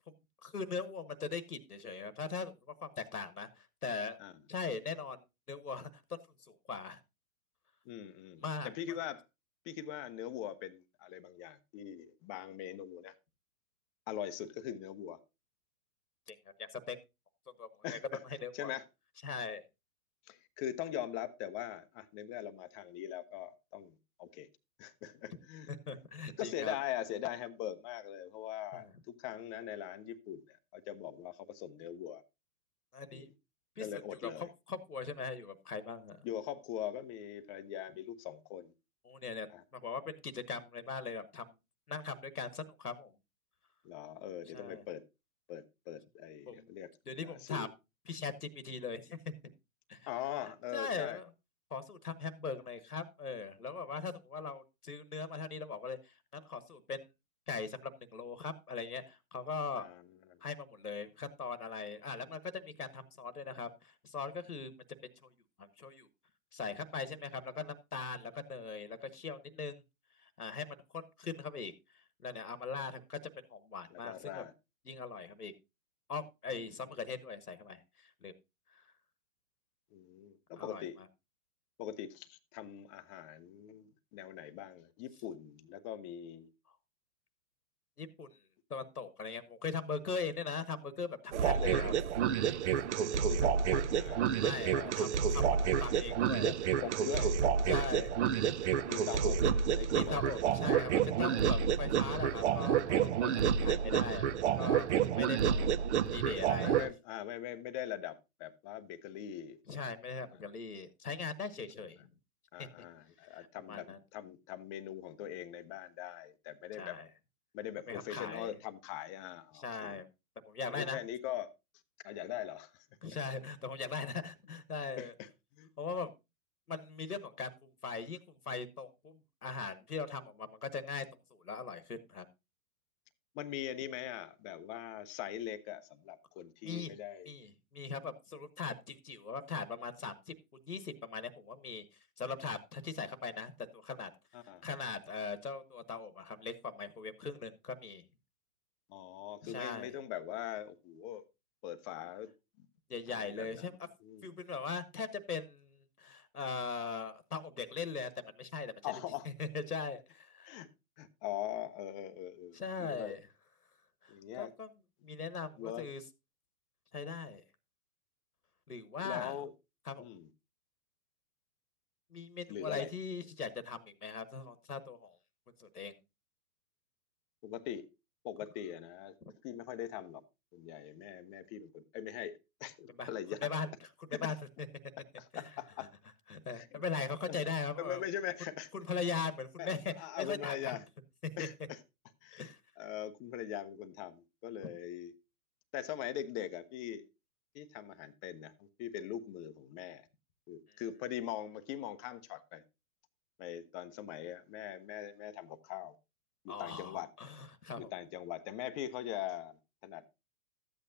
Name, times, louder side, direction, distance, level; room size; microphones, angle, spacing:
voice 1, 0.4-2.5 2.8-4.2 4.5-5.2 5.5-6.2 6.5-7.0 8.4-8.7 16.3-17.0 17.6-18.0 18.2-18.7 19.2-19.6 25.7-26.8 28.7-28.9 32.9-33.3 33.8-36.3 39.0-39.5 39.7-41.5 41.9-43.1 44.5-44.8 46.5-46.7 47.1-47.7 48.1-49.5 49.9-50.0 50.7-51.3 51.7-57.1 57.5-59.9 60.4-64.8 65.6-66.1 66.5-69.8 70.2-71.7 72.2-74.4 74.8-75.5 76.1-78.3 80.6-80.8 88.0-88.3 88.7-91.9 94.4-96.5 97.7-98.1 99.9-104.3 104.6-105.5 106.1-106.8 109.7-112.1 112.6-112.7 113.3-114.0 116.7-117.1 117.9-118.5 119.5-120.1 120.5-121.0 123.0-125.1 125.8-126.1 126.7-131.0 131.3-132.3 136.6-136.9 137.3-141.8 142.2-144.1 144.6-148.0 149.4-149.9 152.9-153.9 154.2-158.7 159.2-160.6 162.5-163.3 164.0-164.7 165.0-166.0 166.9-167.4 168.7-169.4 169.9-170.1 172.1-175.1 175.6-175.9 183.0-183.1 183.4-183.7 184.1-184.3 185.3-185.4 186.3-188.0 188.7-190.8 191.4-191.5 192.4-192.6 206.5-207.9, left 5 dB, 90° left, 1.1 m, -40 dB
voice 2, 7.9-9.2 9.7-13.1 14.1-15.2 17.8-18.2 18.5-18.8 20.3-24.5 24.8-25.7 26.4-32.2 33.1-33.3 33.8-34.5 36.2-38.7 39.5-39.6 43.8-45.0 45.5-46.9 47.2-47.7 50.1-51.2 59.8-60.4 73.9-74.5 76.8-76.9 79.9-81.0 81.8-86.5 93.1-94.9 96.4-97.3 98.8-99.4 99.7-100.2 105.3-105.8 106.6-109.6 112.5-117.0 117.5-120.0 120.7-121.5 122.0-123.2 125.0-125.3 125.6-125.7 133.3-137.3 144.3-144.6 148.9-151.2 151.6-152.3 153.1-154.3 158.8-159.3 160.4-160.7 161.0-163.2 164.1-164.5 165.6-165.9 169.0-169.5 170.0-170.3 172.5-172.9 177.4-177.9 178.2-179.2 179.4-180.2 180.5-183.4 184.1-184.3 185.2-185.9 186.5-186.8 187.3-187.4 187.8-188.7 189.6-190.8 191.4-191.8 192.2-195.1 195.7-197.1 197.5-200.0 200.5-202.6 203.4-205.9 206.4-207.1 207.8-209.6 209.8-210.1, left 11 dB, 20° left, 0.6 m, -42 dB
sound 1, 91.3-106.9, right 8 dB, 50° right, 0.7 m, -30 dB
13.5 x 8.2 x 2.6 m
figure-of-eight pair, 120°, 44 cm